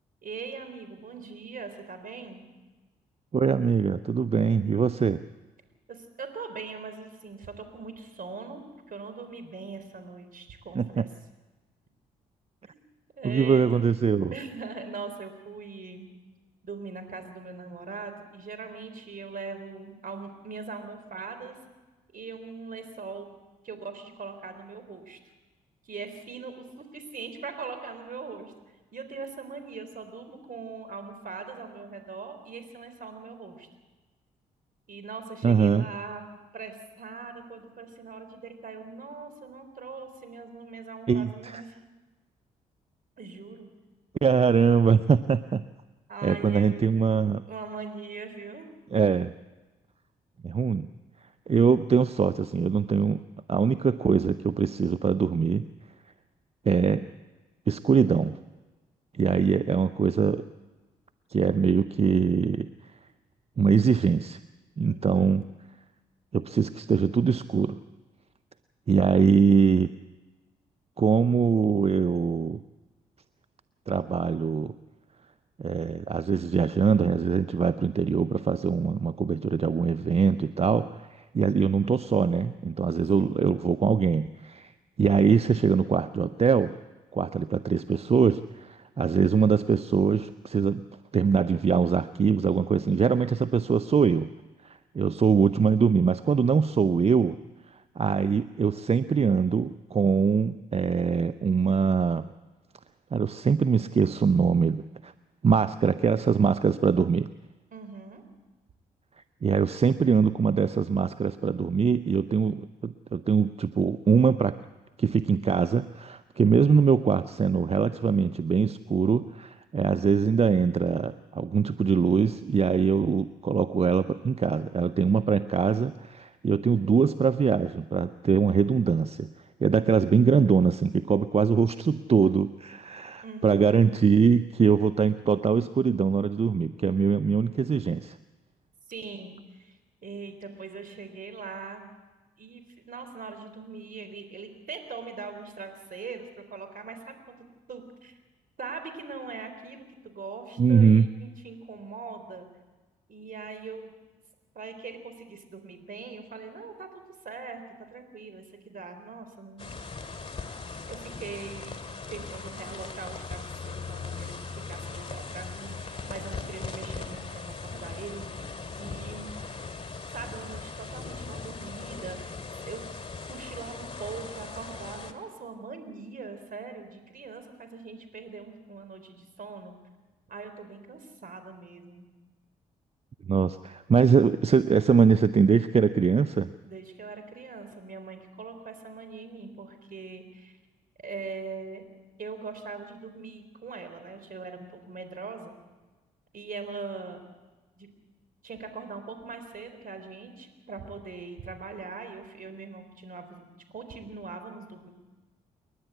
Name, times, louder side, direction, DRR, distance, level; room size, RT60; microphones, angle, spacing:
voice 1, 0.2-2.4 5.9-11.1 12.7-12.8 13.2-13.8 14.3-16.1 16.6-21.5 22.1-23.2 23.6-25.2 25.8-28.5 28.9-33.7 34.9-36.2 36.5-41.7 43.2-43.7 46.1-47.0 47.5-48.7 64.8-65.4 83.2-83.5 107.7-108.2 133.2-133.8 138.9-139.8 140.0-141.8 142.4-147.4 147.7-148.1 148.6-152.5 153.1-153.9 154.5-157.6 157.9-159.7 160.9-161.8 162.1-164.3 164.7-168.5 168.8-169.3 170.1-172.4 172.6-172.8 173.3-179.8 180.3-182.1 186.6-190.6 191.0-191.9 192.2-195.5 196.3-197.2 197.8-197.9 198.4-203.5 203.7-204.9, right 4 dB, 50° right, 8 dB, 4.1 m, -41 dB
voice 2, 3.3-5.2 10.8-11.1 13.2-14.3 35.4-35.9 41.1-41.6 44.2-45.6 46.2-47.4 48.9-49.3 50.4-50.9 51.5-53.2 53.5-55.7 56.7-57.0 57.7-58.4 59.1-60.4 61.3-62.7 63.6-64.4 64.8-65.4 66.3-67.8 68.9-69.9 71.0-72.6 73.9-74.7 75.6-84.7 85.0-86.7 87.1-90.8 91.1-94.3 94.6-97.4 98.0-102.3 103.1-105.1 105.4-107.3 109.4-114.6 115.0-129.3 129.6-138.2 150.6-151.1 183.3-186.5, right 6 dB, 35° right, 14 dB, 0.6 m, -23 dB
sound 1, 159.6-175.1, left 4 dB, 30° left, 2.5 m, -39 dB
29.0 x 11.5 x 8.4 m, 1.2 s
hypercardioid pair, 45°, 18 cm